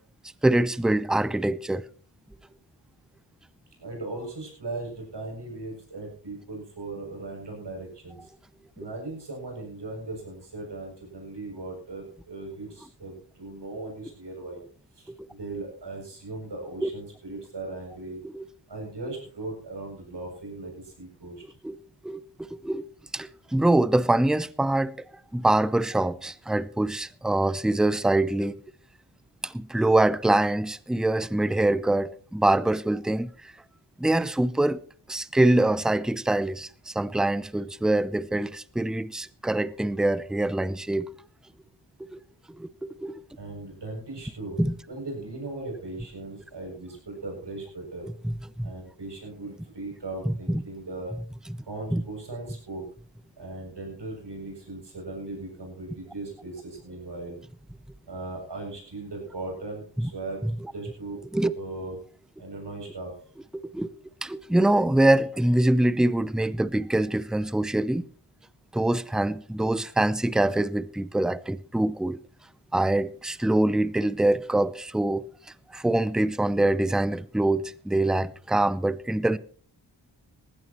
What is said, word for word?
Spirits build architecture. And also splashed tiny waves at people for random directions. Imagine someone enjoying the sunset and suddenly water uh, hits them to no one is nearby. They'll assume the ocean spirits are angry and just float around laughing like a sea ghost. Bro, the funniest part, barber shops. I'd push uh, scissors sidely, blow at clients' ears mid haircut. Barbers will think they are super skilled uh, psychic stylists. Some clients will swear they felt spirits correcting their hairline shape. And dentist too. When they lean over a patient, I'll whisper the brush better, and patient will freak out thinking the cons cosign spoke. And dental clinics will suddenly become religious places. Meanwhile, uh, I'll steal the cotton swabs just to uh, annoy staff. You know where invisibility would make the biggest difference socially? Those fan- those fancy cafes with people acting too cool. I slowly tilt their cups so foam tips on their designer clothes. They'll act calm but internal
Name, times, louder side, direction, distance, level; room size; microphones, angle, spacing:
voice 1, 0.4-1.8 8.8-8.9 15.1-15.2 16.8-16.9 18.3-18.4 21.6-21.8 22.0-22.9 23.1-24.9 25.3-28.6 29.4-33.5 34.0-34.8 35.1-41.1 42.1-42.2 42.6-43.2 44.6-44.7 48.0-48.7 50.3-50.6 51.5-51.6 51.9-52.0 60.0-60.1 60.4-60.5 61.3-61.5 63.5-63.9 64.2-68.0 68.7-72.2 72.7-75.2 75.7-79.4, right 1 dB, ahead, 0.6 m, -24 dB
voice 2, 3.8-8.3 8.8-14.6 14.9-18.2 18.7-21.4 43.4-44.6 44.9-48.1 48.6-51.1 51.6-52.8 53.4-57.4 58.1-60.4 60.7-61.2 61.6-61.9 62.4-63.1, right 2 dB, 70° right, 7.6 m, -38 dB
19.0 x 15.0 x 3.1 m
wide cardioid pair, 90°, 42 cm